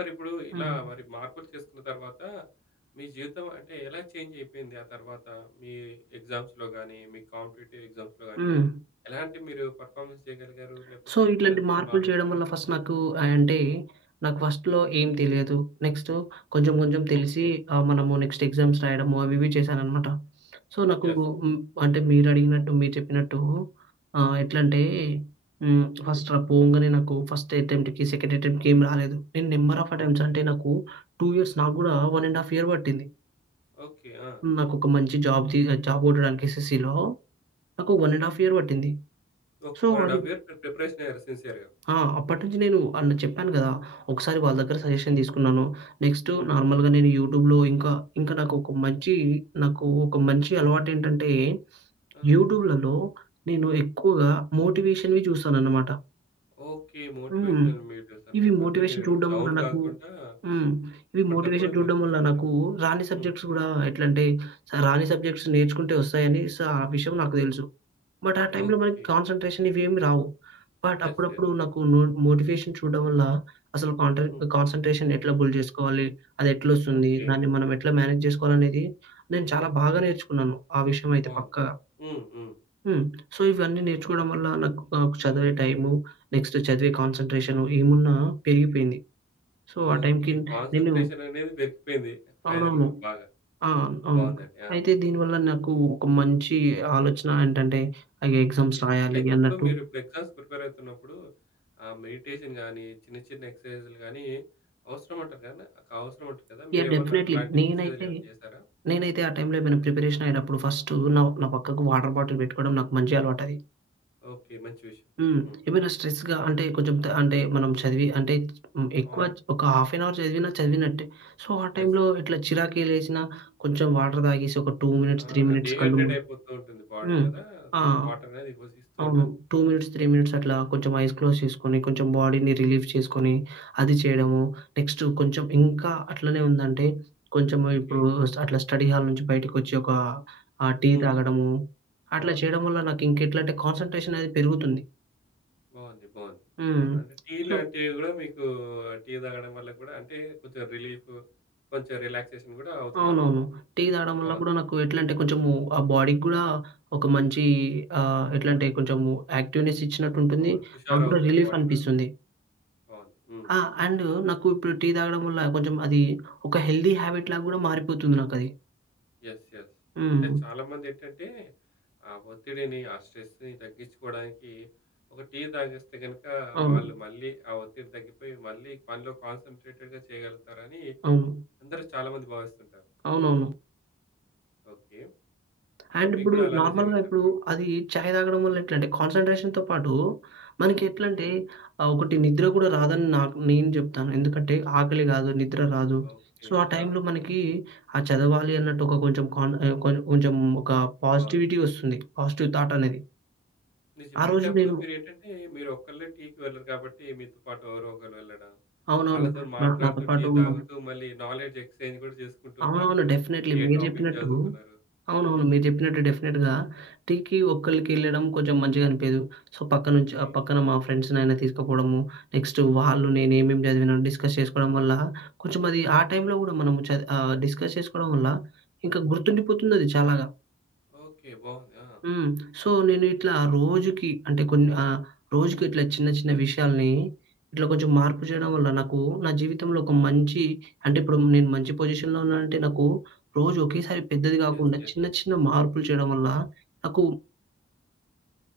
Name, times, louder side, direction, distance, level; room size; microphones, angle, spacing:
voice 1, 0.0-2.5 2.9-8.5 9.0-12.5 17.1-17.5 21.0-21.1 26.0-26.2 30.0-30.1 31.6-31.7 33.8-34.4 39.6-40.4 40.6-41.7 44.8-45.2 46.3-46.5 52.1-52.3 56.6-60.3 61.6-61.9 63.1-63.3 68.5-68.7 69.0-69.1 71.0-71.4 74.3-74.4 76.9-77.4 81.2-81.5 82.0-82.5 85.3-85.8 89.8-92.2 92.5-93.2 94.1-94.8 98.7-98.9 99.1-101.3 101.8-104.4 104.8-108.6 114.2-115.0 115.4-115.5 119.0-119.3 121.7-121.9 125.2-128.7 129.0-129.2 137.6-138.0 140.9-141.1 142.2-142.4 145.7-146.4 146.7-151.2 151.7-153.3 154.2-154.5 158.5-158.6 160.4-160.6 160.9-161.8 162.9-163.5 169.2-169.7 170.4-171.5 172.0-174.7 175.1-180.9 181.6-182.8 184.6-185.1 186.0-187.0 191.2-191.3 196.0-197.0 201.2-201.4 204.0-208.6 209.1-212.8 213.5-214.8 215.3-215.4 220.2-220.3 230.9-232.0 244.5-244.9, left 2 dB, 55° left, 1.1 m, -37 dB
voice 2, 8.4-8.8 11.1-13.8 14.2-20.2 20.7-23.7 24.1-25.3 25.6-33.1 34.4-37.1 37.8-39.0 39.8-40.2 41.9-51.6 52.2-53.1 53.5-56.0 57.3-57.7 58.3-59.9 60.4-67.7 68.2-70.3 70.8-73.4 73.7-76.1 76.4-78.9 79.3-81.2 81.5-81.7 82.8-89.0 89.8-91.1 92.5-93.0 93.6-94.3 94.7-99.8 106.7-108.2 108.8-113.6 115.2-126.1 127.0-127.3 127.7-128.1 129.0-137.0 137.3-141.7 142.1-144.8 146.6-147.0 147.5-147.6 152.9-162.1 163.5-168.5 170.0-170.4 176.5-176.9 181.0-181.4 183.0-183.5 185.9-196.1 196.5-203.0 204.2-204.8 208.9-210.6 212.6-214.6 215.1-228.5 228.8-230.3 232.0-237.1 237.5-243.0 243.3-246.5 246.8-247.1, right 4 dB, 65° right, 0.4 m, -24 dB
2.4 x 2.4 x 2.8 m
head